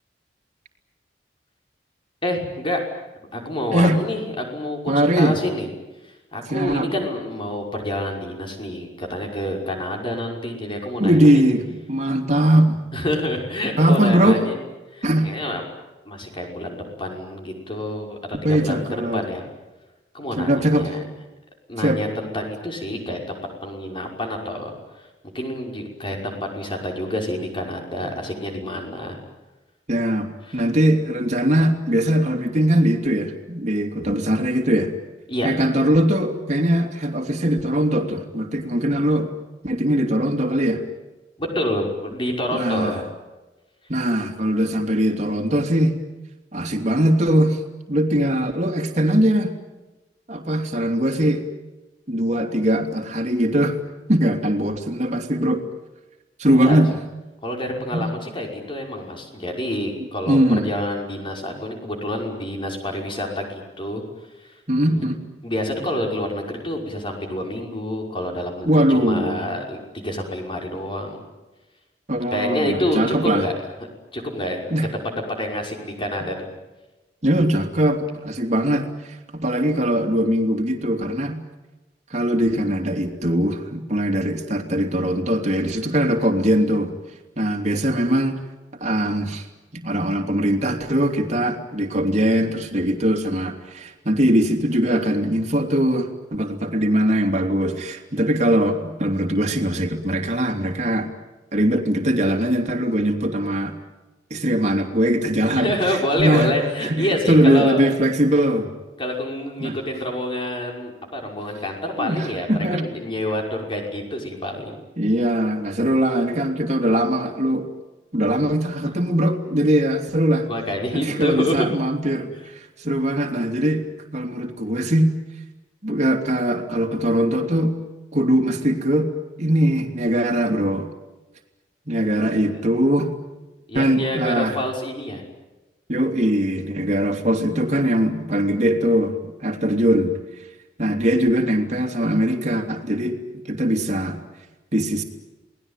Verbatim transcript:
Eh, enggak. Aku mau anu Eh, nih, aku mau konsultasi Mari, nih. Aku ini siap. kan mau perjalanan dinas nih, katanya ke Kanada nanti. Jadi aku mau nanya nih. Widih, mantap. Aku Kapan, udah bro? nanya. Kayaknya masih kayak bulan depan gitu atau tiga Wih, bulan ke depan cakep. ya. Aku mau Cakep, cakep. nanya, nanya Siap. tentang itu sih, kayak tempat penginapan atau mungkin ju- kayak tempat wisata juga sih di Kanada. Asiknya di mana? Ya, nanti rencana biasa kalau meeting kan di itu ya, di kota besarnya gitu ya. Iya, Kayak kantor lu tuh kayaknya head office-nya di Toronto tuh. Berarti kemungkinan lu meetingnya di Toronto kali ya. betul di Toronto. Nah, nah kalau udah sampai di Toronto sih asik banget tuh. Lu tinggal lu extend aja apa saran gue sih dua tiga empat hari gitu nggak akan bosen lah pasti bro, seru Iya, banget. kalau dari pengalaman sih kayak gitu emang Mas. Jadi kalau hmm. perjalanan dinas aku ini kebetulan dinas pariwisata gitu. Hmm, hmm. Biasa tuh kalau di luar negeri tuh bisa sampai dua minggu. Kalau dalam negeri cuma Waduh, tiga sampai lima hari doang. Kayaknya itu oh cakep cukup lah. nggak? Cukup nggak ya ke tempat-tempat yang asik di Kanada tuh? Ya cakep, asik banget, apalagi kalau dua minggu begitu karena kalau di Kanada itu mulai dari start dari Toronto tuh ya di situ kan ada Komjen tuh. Nah biasa memang um, orang-orang pemerintah tuh kita di Komjen terus udah gitu sama nanti di situ juga akan info tuh tempat-tempatnya di mana yang bagus. Tapi kalau kalau menurut gue sih nggak usah ikut mereka lah, mereka ribet. Kita jalan aja ntar lu gue jemput sama istri sama anak gue kita jalan. Boleh, Nah boleh. Iya itu sih lebih kalau lebih fleksibel. kalau aku Nah, ngikutin rombongan apa rombongan kantor paling ya mereka nyewa tour guide gitu sih paling. iya, nggak seru lah. Ini kan kita udah lama, lu udah lama kita nggak ketemu bro. Jadi ya seru lah. Makanya Nanti itu. kalau bisa mampir, seru banget. Nah, jadi kalau menurut gue sih, ya, ka- kalau ke Toronto tuh kudu mesti ke ini Niagara bro. Niagara itu kan, Yang Niagara ah, Falls ini ya. yoi, Niagara Falls itu kan yang paling gede tuh air terjun. Nah, dia juga nempel sama Amerika. Jadi kita bisa di sisi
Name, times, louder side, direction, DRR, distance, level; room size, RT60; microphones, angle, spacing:
voice 1, 2.2-2.8 3.3-5.7 6.0-11.5 12.9-14.5 14.9-15.6 16.0-19.4 20.1-21.0 21.7-25.1 25.3-29.2 30.5-30.6 34.0-34.1 35.3-35.5 41.4-43.0 56.4-56.8 57.4-64.0 64.4-64.6 64.9-65.1 65.4-71.2 72.3-73.5 74.1-74.7 75.2-76.4 98.1-98.3 105.5-107.8 109.0-114.8 120.5-121.7 132.3-132.4 133.7-135.2, left 1 dB, 30° left, 1 dB, 5.7 m, -27 dB
voice 2, 4.9-5.4 6.5-6.9 11.0-12.8 13.8-14.4 15.0-15.3 18.3-19.2 20.4-20.9 21.8-22.0 29.9-34.9 35.4-39.3 39.6-40.8 42.5-43.0 43.9-45.9 46.5-47.6 47.9-49.5 50.3-51.5 52.1-53.8 54.1-55.7 56.4-57.0 57.9-58.1 60.3-60.7 64.7-65.2 68.6-69.4 72.1-73.5 74.7-74.9 77.2-78.9 79.3-81.4 82.1-86.9 87.4-88.4 88.8-89.5 89.7-101.1 101.5-103.7 104.3-105.7 106.2-106.5 106.8-108.7 109.6-109.8 112.0-112.8 115.0-117.7 118.1-120.5 120.9-122.3 122.8-123.8 124.1-125.1 125.8-127.8 128.1-129.1 129.4-130.9 131.9-133.1 133.7-134.6 135.9-140.2 140.8-143.2 143.5-144.2 144.7-145.0, equal, 40° right, 3 dB, 3.0 m, -21 dB
28.5 x 20.0 x 9.1 m, 1.1 s
head